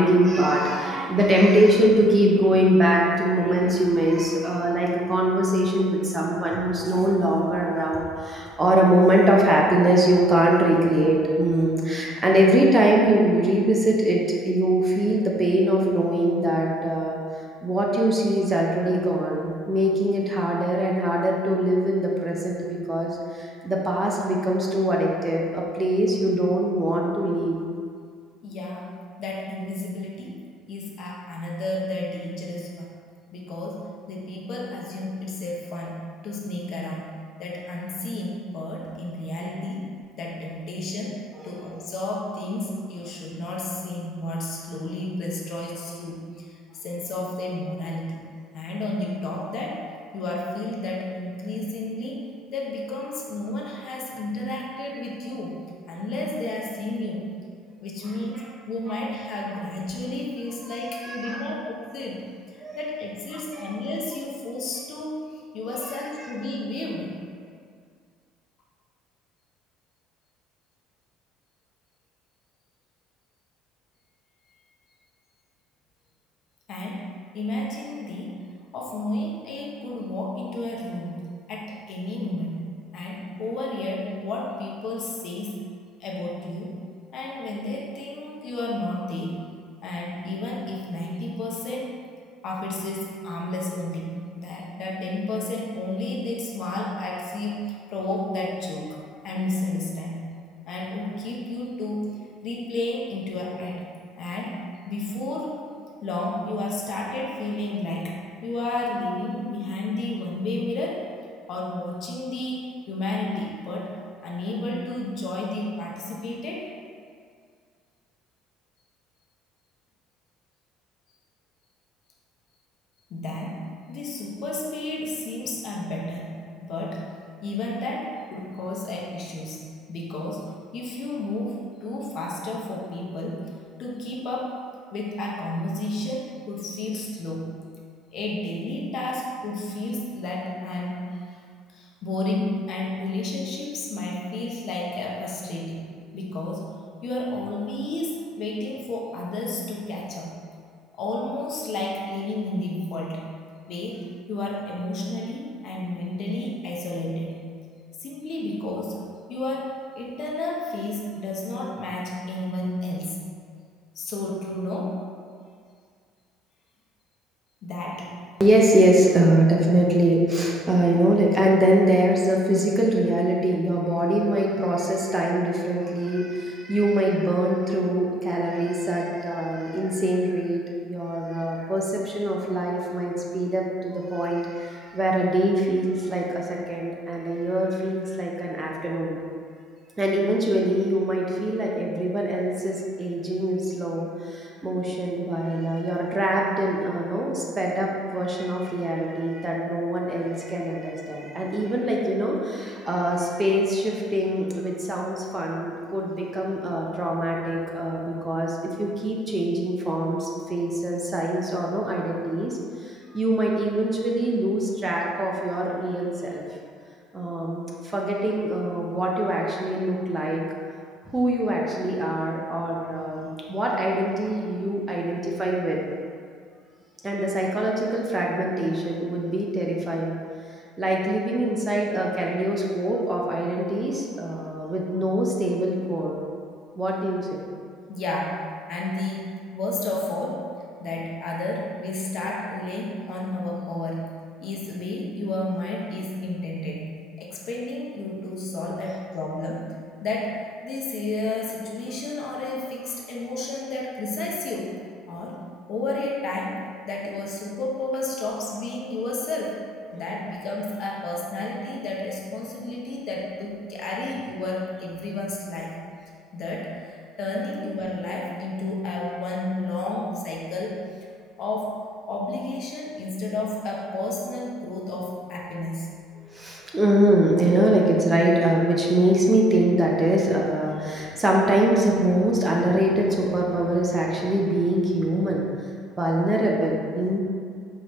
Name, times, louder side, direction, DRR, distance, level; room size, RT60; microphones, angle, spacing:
voice 1, 0.0-17.2 17.6-27.6 61.0-61.5 62.6-62.8 63.5-63.7 65.7-65.9 168.4-189.2 190.0-216.4 217.1-220.4 221.1-225.8 227.0-230.2 230.8-236.2 236.8-237.4 276.3-285.4 286.0-287.2, right 1 dB, 15° right, -2 dB, 0.5 m, -23 dB
voice 2, 28.4-28.9 29.2-30.4 30.7-32.9 33.3-39.9 40.2-41.1 41.4-48.2 48.5-49.8 50.1-52.2 52.5-55.6 55.9-57.3 57.8-58.4 58.7-67.2 76.7-77.1 77.3-78.4 78.7-81.2 81.5-85.6 86.0-86.8 87.1-89.4 89.8-91.9 92.4-100.3 100.7-102.1 102.4-103.9 104.2-104.5 104.9-105.6 106.0-111.0 111.5-113.9 114.2-116.7 123.1-126.3 126.6-127.1 127.4-133.5 133.8-134.5 134.9-137.5 138.1-141.4 141.7-145.8 146.1-146.7 147.0-150.3 150.9-153.3 153.7-157.4 158.0-159.0 159.3-163.2 164.0-165.0 167.6-168.1 237.9-240.4 240.8-244.1 244.4-246.8 247.2-249.6 250.0-254.8 255.1-255.4 255.7-259.6 259.9-265.7 266.3-271.1 271.4-271.7 272.1-275.9, left 2 dB, 50° left, -2 dB, 0.8 m, -31 dB
5.5 x 3.1 x 3.0 m, 2.1 s
cardioid pair, 145°, 0 cm